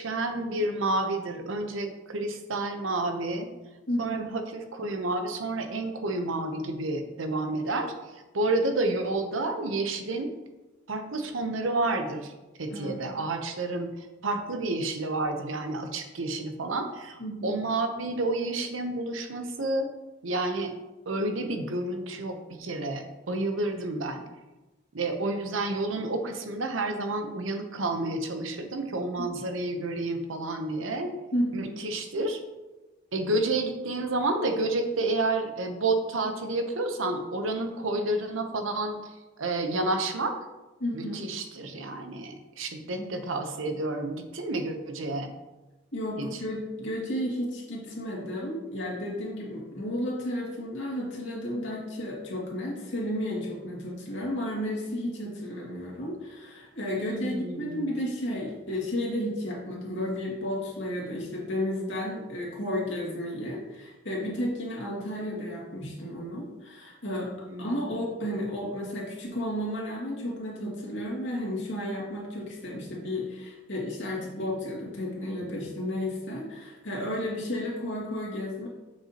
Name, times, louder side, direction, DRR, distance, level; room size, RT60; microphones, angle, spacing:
voice 1, 0.0-3.5 4.0-7.9 8.3-10.3 10.9-12.3 12.6-19.9 20.2-20.7 21.1-24.2 24.9-31.1 31.5-32.4 33.1-39.1 39.4-40.4 40.9-45.3 46.2-46.4 57.0-57.9 67.5-67.8, right 2 dB, 85° right, 6 dB, 0.8 m, -30 dB
voice 2, 3.9-4.3 12.7-13.1 17.2-17.6 29.2-29.3 31.3-31.7 40.8-41.2 43.0-43.1 45.9-78.7, left 1 dB, 70° left, -4 dB, 2.2 m, -33 dB
7.6 x 6.0 x 2.9 m, 1.1 s
head